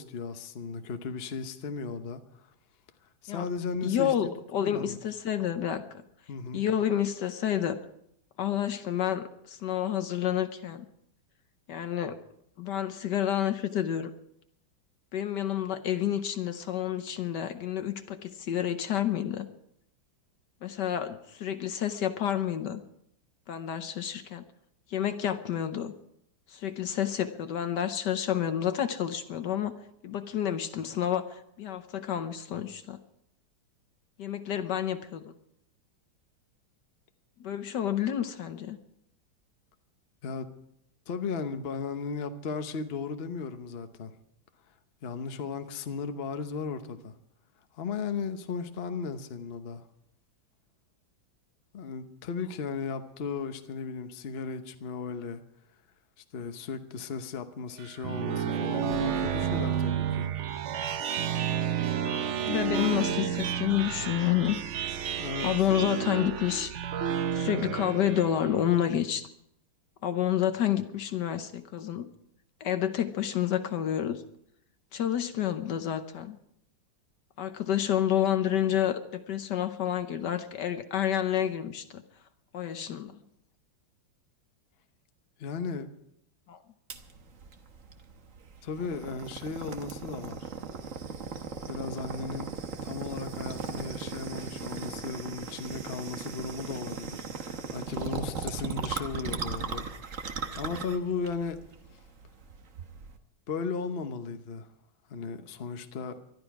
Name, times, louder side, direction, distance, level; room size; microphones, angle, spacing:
voice 1, 0.0-2.2 3.2-4.3 4.6-5.0 6.3-6.6 40.2-40.5 41.1-44.1 45.0-47.2 47.8-49.8 51.7-55.4 56.3-60.3 65.2-65.6 85.4-85.9 88.6-90.5 91.7-92.6 92.8-99.9 100.3-101.6 103.5-104.7 105.1-106.2, left 5 dB, 40° left, 0.9 m, -36 dB
voice 2, 3.8-6.0 6.5-7.8 8.4-10.8 11.7-12.2 12.6-14.1 15.1-19.5 20.6-22.8 23.5-24.4 24.9-25.9 26.5-29.7 30.0-33.0 34.2-35.3 37.4-38.8 62.4-64.6 65.4-66.7 67.3-69.3 70.0-72.1 72.6-74.2 74.9-76.4 77.4-82.0 82.5-83.1 86.5-86.6, left 10 dB, 65° left, 1.4 m, -29 dB
sound 1, 57.8-68.6, right 8 dB, 75° right, 0.6 m, -31 dB
sound 2, 86.9-103.2, right 5 dB, 45° right, 1.3 m, -38 dB
20.5 x 12.5 x 4.8 m
omnidirectional pair, 2.1 m